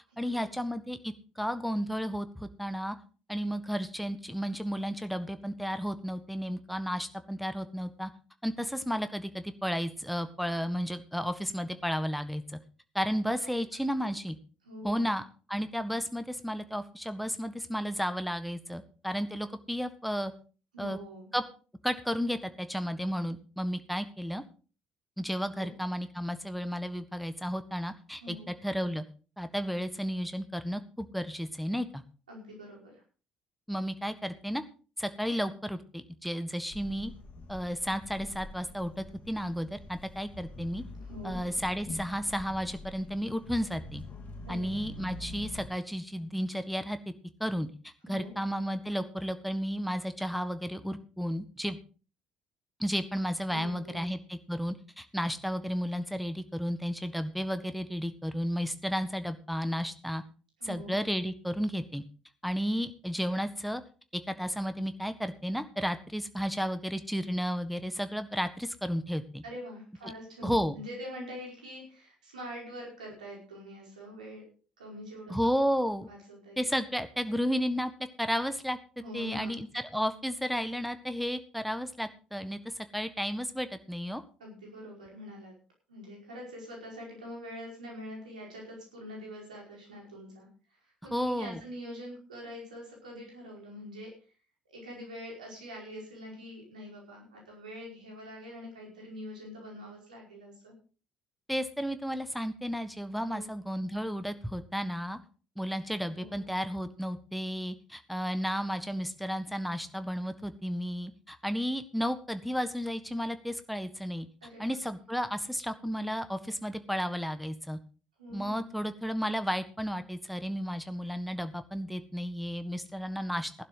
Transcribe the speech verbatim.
आणि ह्याच्यामध्ये इतका गोंधळ होत होता ना आणि मग घरच्यांची म्हणजे मुलांचे डब्बे पण तयार होत नव्हते, नेमका नाश्ता पण तयार होत नव्हता आणि तसंच मला कधी-कधी पळायचं अ, पळ म्हणजे अ, ऑफिसमध्ये पळावं लागायचं. कारण बस यायची ना माझी. हो हो. ना आणि त्या बसमध्येच मला त्या ऑफिसच्या बसमध्येच मला जावं लागायचं. कारण ते लोकं पी-एफ अ, अ, हो. कप कट करून घेतात त्याच्यामध्ये म्हणून. मग मी काय केलं, जेव्हा हो. घरकाम आणि कामाचा वेळ मला विभागायचा होता ना, हो. एकदा ठरवलं, तर आता वेळेचं नियोजन करणं खूप गरजेचं आहे, नाही का? अगदी बरोबर. मग मी काय करते ना, सकाळी लवकर उठते. जे जशी मी अ, सात-साडे सात वाजता उठत होती ना अगोदर, आता काय करते मी हो. अ, साडे सहा-सहा वाजेपर्यंत मी उठून जाते हो. आणि माझी सकाळची जी दिनचर्या राहते ती करून, हो. घरकामामध्ये लवकर-लवकर मी माझा चहा वगैरे उरकून, जे जे पण माझा हो, व्यायाम वगैरे हो. आहे ते करून, नाश्ता वगैरे मुलांचा रेडी करून, त्यांचे डब्बे वगैरे रेडी करून, मिस्टरांचा डब्बा, नाश्ता हो. सगळं रेडी करून घेते. आणि जेवणाचं एका तासामध्ये मी काय करते ना, रात्रीच भाज्या वगैरे चिरणं वगैरे सगळं रात्रीच करून ठेवते. अरे वाह! जे फारच छान. हो. म्हणजे ते म्हणता येईल, की स्मार्ट वर्क करतायत तुम्ही असं वेळ कमी जेवढं हो. वाचवता ते येईल. सगळ्या त्या गृहिणींना आपल्या करावंच लागतं हो ते ना. आणि जर ऑफिस जर राहिलं ना, तर हे करावंच लागतं. नाहीतर सकाळी टाईमच भेटत नाही हो. अगदी बरोबर म्हणालात. म्हणजे खरंच आहे स्वतःसाठी तर मग वेळच नाही मिळत. याच्यातच पूर्ण दिवस जात असणार तुमचा. तुम्ही हे हो. असं नियोजन करायचं असं कधी ठरवलं? म्हणजे एखादी वेळ अशी आली असेल ना, की नाही बाबा आता वेळ घ्यावा लागेल आणि काहीतरी नियोजन तर बनवावंच लागेल असं? तेच तर मी तुम्हाला सांगते ना, जेव्हा हो, माझा गोंधळ उडत होता ना, मुलांचे डबे पण हो, तयार होत नव्हते, अ, ना माझ्या मिस्टरांचा नाश्ता बनवत होती मी आणि नऊ कधी वाजून जायचे मला तेच कळायचं नाही अरे आणि बापरे! सगळं असंच टाकून मला ऑफिसमध्ये पळावं लागायचं. हो ना. मग थोडं-थोडं मला वाईट पण वाटायचं, अरे मी माझ्या मुलांना डबा पण देत नाहीये, मिस्टरांना नाश्ता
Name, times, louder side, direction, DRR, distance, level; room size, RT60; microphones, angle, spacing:
voice 1, 0.2-2.9 3.3-8.1 8.4-12.6 12.9-14.3 14.8-15.2 15.5-20.3 20.8-21.0 21.3-21.4 21.8-24.4 25.2-28.4 28.6-29.0 29.4-32.0 33.7-34.6 35.0-37.1 37.5-40.8 41.2-44.0 44.5-47.0 47.4-51.8 52.8-60.2 60.7-62.0 62.4-63.8 64.1-69.4 70.4-70.7 75.3-76.1 76.6-77.9 78.2-78.8 79.1-84.2 91.1-91.6 101.5-105.2 105.6-114.3 114.6-117.8 118.3-123.6, equal, ahead, 9 dB, 1.6 m, -33 dB
voice 2, 14.6-15.0 20.7-21.3 25.6-25.7 28.2-28.5 32.3-33.0 41.1-41.4 44.5-44.8 48.1-48.3 53.5-54.1 60.6-60.9 69.4-74.4 74.8-75.4 76.1-76.6 79.0-79.6 84.4-85.5 85.9-90.5 90.8-94.1 94.7-100.7 103.2-103.5 106.2-106.4 114.4-114.6 118.2-118.6, equal, 80° right, -1 dB, 4.9 m, -44 dB
sound 1, 36.7-45.7, left 2 dB, 45° left, 2.6 m, -45 dB
16.0 x 11.5 x 3.9 m, 0.37 s
figure-of-eight pair, 50°, 4 cm